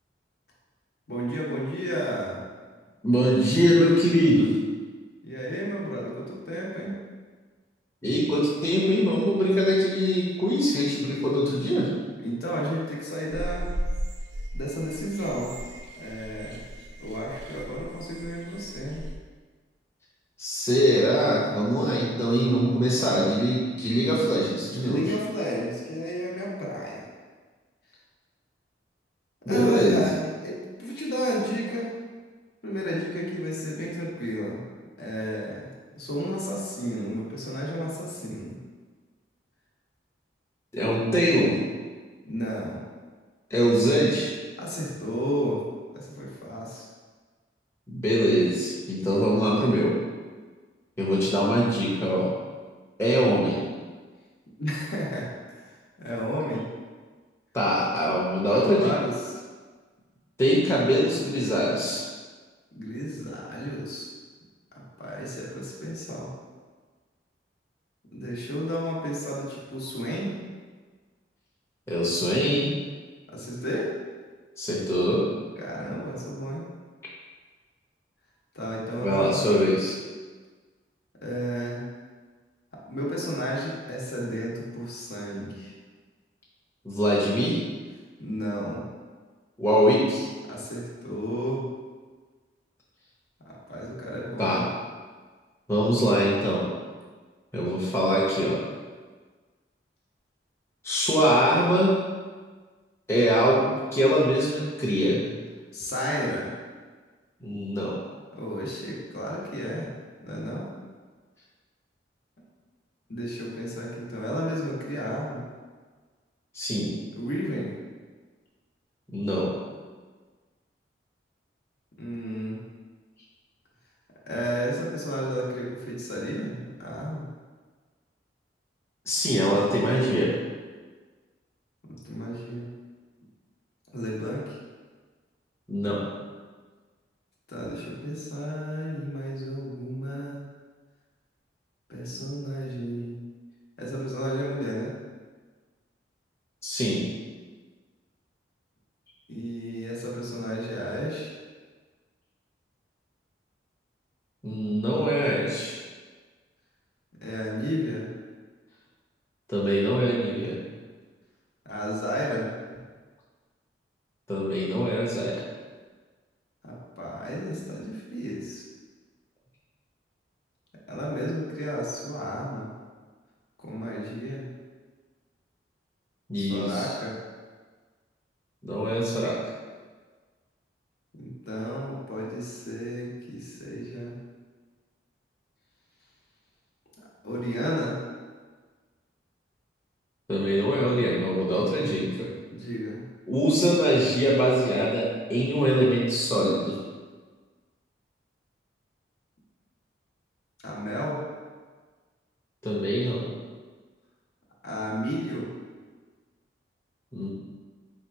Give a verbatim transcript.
Bom dia, bom dia. Bom dia, meu querido. E aí, meu brother? Quanto tempo, hein? Ei, quanto tempo, hein? Vamos brincar daquele quiz que a gente brincou do outro dia? Então, a gente tem que sair da, dessa decisão. É, eu acho que agora eu consigo ganhar de você, hein? Será? Vamos lá, então, hein? Vamos começar. De, li- de Liga Flechas, de League novo. of Legends, que aí é a minha praia. Ai, Beleza. ai. Eu vou te dar uma dica. Primeira dica aqui vai ser bem tranquila. É, eu sou um assassino. Meu personagem é um assassino. É o Taylor. Não. É o Zed. Acertou. Essa foi fácil. Beleza. Então vamos lá pro meu. Eu vou te dar uma dica, ó. É homem. É homem? Tá, ah, vou dar outra dica. Vários Tem cabelos grisalhos. grisalhos. Rapaz, isso é pra se pensar. Deixa eu dar uma pensada tipo Swain. Eu sou, hein? Acertei? Acertou. Caramba, essa é boa, hein? Tá, então Vai lá, agora. sua vez. é, Meu personagem é sedento por sangue. Vladimir. Não. Warwick. Acertou. Rapaz, o cara é bom, hein? Tá, vamos lá, então. Eu vou falar aqui, ó. Sua arma é algo que ela mesma cria. Syra. Não. Oxe, claro que é. Não é não? Deixa eu pensar aqui então. Ela mesma cria a arma. Sim. Riven. Não. Hum. É, essa personagem ela cria com feitiçaria? A arma? Sim, ela tem magia. Não tem magia. LeBlanc? Não. Tá, deixa eu pensar em mais alguma personagem. Essa personagem é mulher, né? Sim. E essa personagem é a Ashe? Não é a Ashe. É a Nívea? Também não é a Nivea. A Zyra? Também não é a Zarya. Rapaz, essa tá difícil. Ela mesma cria a sua arma com magia. Isso. Soraka? Não é a Soraka. Então pode ser que seja Orianna? Também não é a Orianna. Vou dar outra dica. Diga. Usa magia baseada em um elemento sólido. A Mel? Também não. A Milho? Hum,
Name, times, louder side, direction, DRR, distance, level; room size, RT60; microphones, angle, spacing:
voice 1, 1.1-2.5 5.2-7.0 12.2-13.7 14.5-15.6 16.0-16.7 17.0-19.0 22.5-22.7 23.0-23.3 24.7-27.1 29.5-31.9 32.6-34.6 35.0-38.6 42.2-42.8 44.6-46.9 54.6-56.7 58.5-59.3 62.7-64.1 64.7-66.3 68.1-70.4 73.3-73.9 75.6-76.6 78.5-79.5 81.2-81.9 82.7-85.7 88.2-88.8 90.5-91.7 93.4-94.6 105.7-106.6 108.3-109.9 110.2-110.7 113.1-115.4 117.1-117.8 122.0-122.6 124.3-127.3 131.9-132.7 133.9-134.6 137.5-140.5 141.9-143.2 143.8-145.0 149.3-151.3 157.2-158.1 161.6-162.5 166.6-168.6 170.9-172.7 173.6-174.5 176.4-177.2 181.1-184.2 187.0-188.0 192.5-193.1 200.6-201.2 204.6-205.5, equal, 60° left, -4 dB, 0.9 m, -32 dB
voice 2, 3.0-4.5 8.0-11.9 20.4-25.0 29.5-30.1 40.7-41.6 43.5-44.3 47.9-50.0 51.0-52.3 53.0-53.7 57.5-58.9 60.4-62.1 71.9-72.7 74.6-75.3 79.0-80.0 86.8-87.6 89.6-90.3 94.4-94.6 95.7-96.7 97.5-98.6 100.8-102.0 103.1-105.3 107.4-108.0 116.5-116.9 119.1-119.5 129.1-130.3 135.7-136.0 146.6-147.0 154.4-155.8 159.5-160.6 164.3-165.5 176.3-176.9 178.6-179.4 190.3-192.3 193.3-196.8 202.6-203.3 207.1-207.3, equal, 15° left, -7 dB, 0.7 m, -23 dB
sound 1, 13.3-19.2, equal, 80° right, 0.6 m, -35 dB
3.4 x 2.9 x 4.5 m, 1.4 s
head